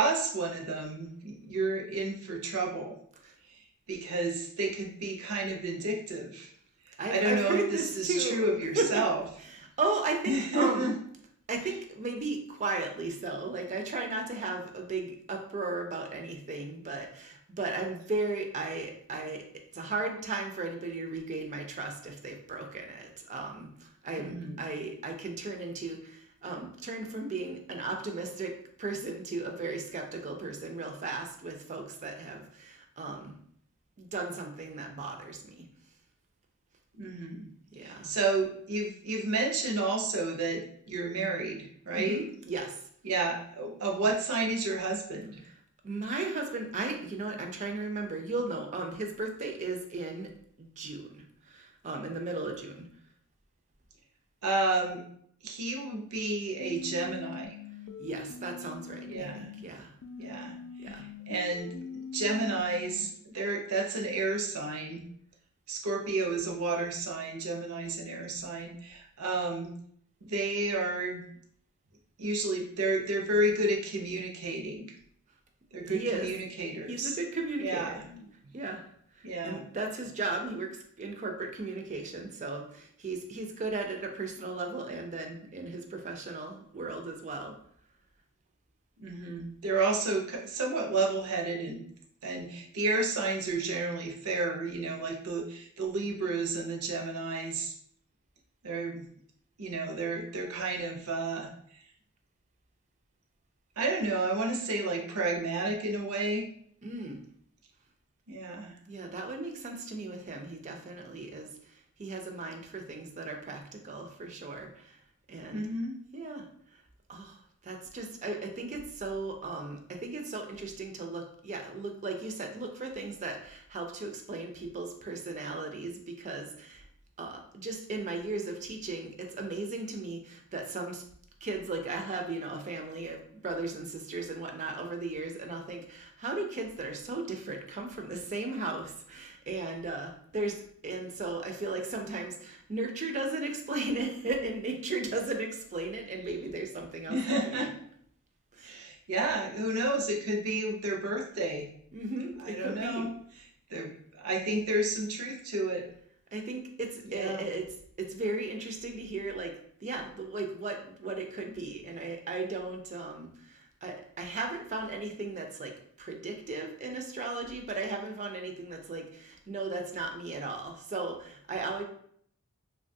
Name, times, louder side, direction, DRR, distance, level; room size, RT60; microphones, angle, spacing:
voice 1, 0.0-3.0 3.5-6.5 7.1-9.2 10.3-10.9 24.2-24.6 37.0-37.5 37.8-40.6 40.9-42.2 43.0-45.4 54.4-55.0 55.4-57.6 59.1-59.5 60.2-65.1 65.7-69.7 70.2-71.2 72.2-74.9 75.7-77.2 77.6-78.2 79.2-79.6 89.0-91.8 92.2-97.7 98.6-99.1 99.6-101.5 103.8-106.4 108.3-108.7 115.5-116.0 147.1-147.7 148.6-151.7 152.4-153.1 153.7-155.8 157.0-157.5, right 2 dB, 75° right, 1 dB, 0.6 m, -31 dB
voice 2, 7.0-8.9 9.8-10.9 11.5-19.4 19.7-33.4 34.0-35.6 37.7-38.1 41.9-42.8 45.4-45.5 45.8-50.3 50.6-52.9 58.0-59.9 60.8-61.0 75.9-76.3 76.9-77.9 78.5-78.9 79.2-87.5 106.8-107.2 108.9-111.5 112.0-115.0 115.3-115.7 116.1-116.4 117.1-126.8 127.2-131.0 131.4-140.5 140.8-147.2 147.4-147.7 148.5-148.9 151.9-153.1 156.3-157.6 158.0-159.5 159.8-165.7 166.0-171.8, right 3 dB, 30° right, 3 dB, 0.4 m, -36 dB
sound 1, 56.6-59.6 60.0-63.0, left 5 dB, 75° left, 0.4 m, -42 dB
3.1 x 2.2 x 2.6 m, 0.64 s
head